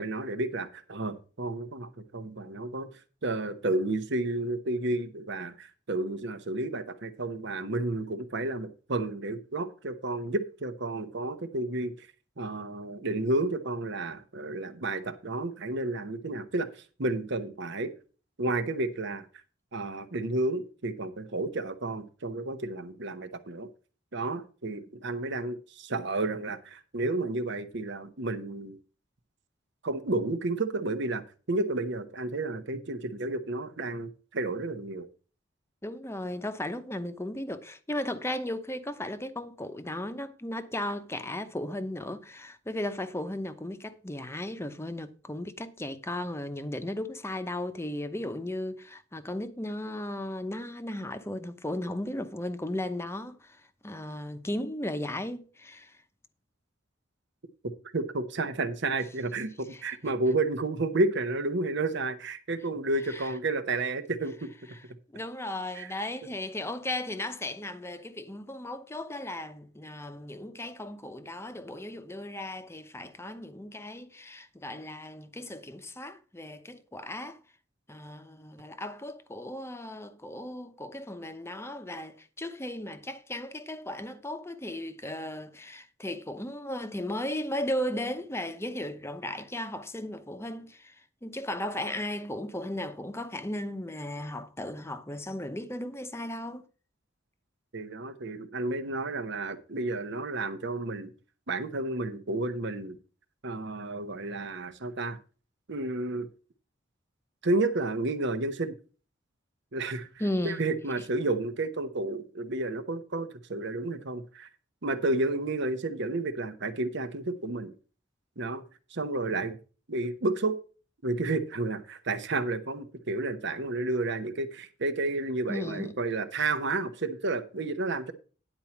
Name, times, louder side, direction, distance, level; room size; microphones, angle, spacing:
voice 1, 0.0-2.9 3.2-11.9 12.4-16.7 17.0-17.9 18.4-19.2 19.7-23.7 24.1-28.8 29.8-35.1 57.9-64.5 65.8-65.9 97.7-101.1 101.5-103.0 103.4-105.2 105.7-106.3 107.4-108.7 109.7-110.1 110.4-114.5 114.8-117.7 118.4-118.6 118.9-119.6 119.9-120.6 121.0-128.1, right 2 dB, 65° right, 1.0 m, -31 dB
voice 2, 35.8-56.0 59.7-59.9 63.0-63.3 65.1-77.4 77.9-90.9 91.2-96.6 110.2-110.7 125.5-125.9, left 1 dB, 15° left, 0.8 m, -36 dB
10.5 x 4.4 x 7.1 m
head